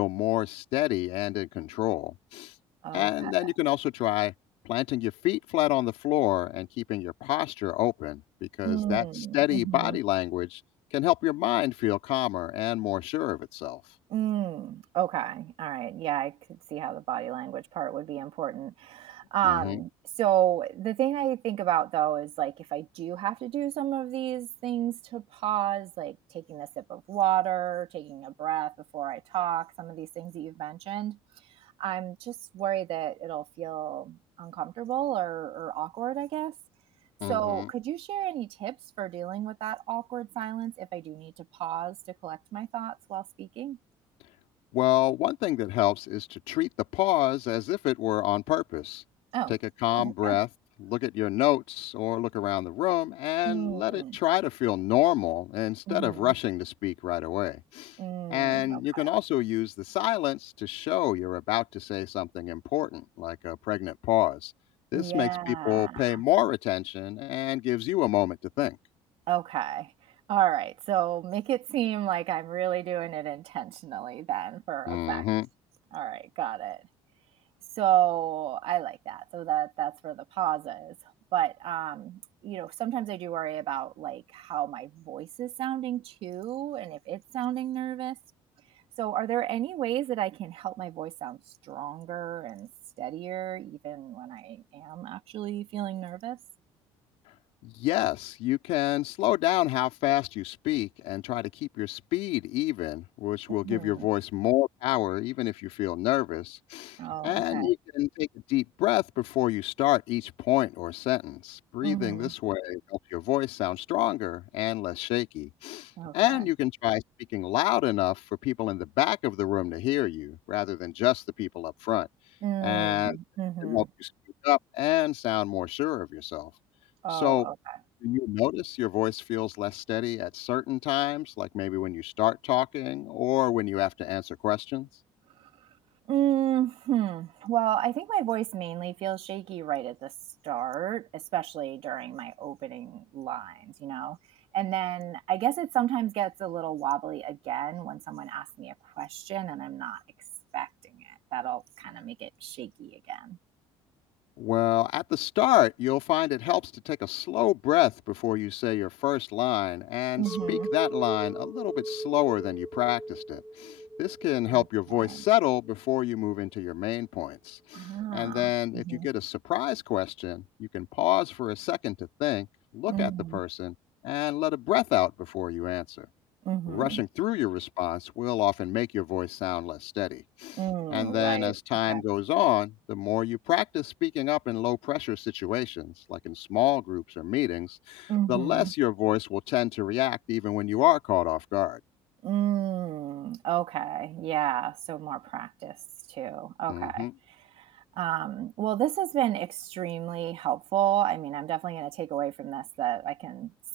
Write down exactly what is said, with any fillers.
feel more steady and in control. And then Okay. you can also try planting your feet flat on the floor and keeping your posture open because that Mm, steady body mhm. language can help your mind feel calmer and more sure of itself. Mm, okay. All right. Yeah, I could see how the body language part would be important. hmm Um, so the thing I think about though is like if I do have to do some of these things to pause, like taking a sip of water, taking a breath before I talk, some of these things that you've mentioned, I'm just worried that it'll feel uncomfortable or, or awkward, I guess. So, hmm could you share any tips for dealing with that awkward silence if I do need to pause to collect my thoughts while speaking? Well, one thing that helps is to treat the pause as if it were on purpose. Oh, Take a calm okay. breath, look at your notes, or look around the room, and let it Mm, try to feel normal instead of mhm, rushing to speak right away. mm, And you can okay. also use the silence to show you're about to say something important, like a pregnant pause. This makes people Yeah. pay more attention and gives you a moment to think. Okay. All right. So make it seem like I'm really doing it intentionally then for effect. hmm All right, got it. So I like that. So that that's where the pause is. But um, you know, sometimes I do worry about like how my voice is sounding too, and if it's sounding nervous. So are there any ways that I can help my voice sound stronger and steadier even when I am actually feeling nervous? Yes, you can slow down how fast you speak and try to keep your speed even, which will give your Mhm. voice more power even if you feel nervous. Oh, And okay. you can take a deep breath before you start each point or sentence. Breathing Mhm. this way helps your voice sound stronger and less shaky. And Okay. you can try speaking loud enough for people in the back of the room to hear you rather than just the people up front. And Mm, it can help mhm. you speak up and sound more sure of yourself. So, Oh, okay. do you notice your voice feels less steady at certain times, like maybe when you start talking or when you have to answer questions? Mhm. Well, I think my voice mainly feels shaky right at the start, especially during my opening lines, you know? And then I guess it sometimes gets a little wobbly again when someone asks me a question and I'm not expecting it. That'll kind of make it shaky again. Well, at the start, you'll find it helps to take a slow breath before you say your first line and speak Mhm. that line a little bit slower than you practiced it. This can help your voice Okay. settle before you move into your main points. And Ah. then, if you Mhm. get a surprise question, you can pause for a second to think, look at the Mhm. person, and let a breath out before you answer. Mhm. Rushing through your response will often make your voice sound less steady. And Mm, then right. as Okay. time goes on, the more you practice speaking up in low pressure situations, like in small groups or meetings, the Mhm. less your voice will tend to react even when you are caught off guard. Mm, okay. Yeah. So more practice too. Okay. hmm Um, well, this has been extremely helpful. I mean, I'm definitely going to take away from this that I can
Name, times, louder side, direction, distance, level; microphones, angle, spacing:
voice 1, 0.0-2.5 2.9-4.3 4.6-10.6 10.9-13.8 19.4-19.8 37.2-37.7 44.7-49.0 49.5-50.5 50.8-58.0 58.3-64.5 64.9-68.8 74.9-75.5 97.6-117.0 117.3-122.1 122.6-123.2 123.6-124.1 124.4-126.5 127.1-127.5 128.0-134.9 154.4-172.5 172.7-173.7 174.0-176.1 176.7-180.6 180.9-191.8 196.7-197.1, left 17 dB, 80° left, 3.7 m, -28 dB
voice 2, 2.8-3.3 8.6-10.0 14.1-19.9 20.2-31.2 31.6-36.5 37.3-43.8 49.3-49.5 49.9-50.4 53.4-54.2 55.9-56.3 58.0-59.1 64.9-66.2 69.3-69.9 70.3-75.3 75.9-76.8 77.8-80.9 81.3-88.2 89.0-91.4 91.6-92.7 93.0-96.4 103.5-104.1 107.0-107.7 111.8-112.3 116.0-116.5 122.4-123.9 127.0-127.8 136.1-140.1 140.4-144.2 144.5-150.0 150.5-150.7 150.9-153.4 160.2-160.7 164.5-165.2 167.7-169.1 172.9-173.4 176.4-177.0 180.6-181.5 181.9-182.0 188.1-188.7 192.2-195.8 196.1-197.1 197.5-203.5, right 13 dB, 65° right, 3.1 m, -31 dB
Chink clink, 160.3-165.7, right 1 dB, 5° right, 4.7 m, -37 dB
cardioid pair, 110°, 10 cm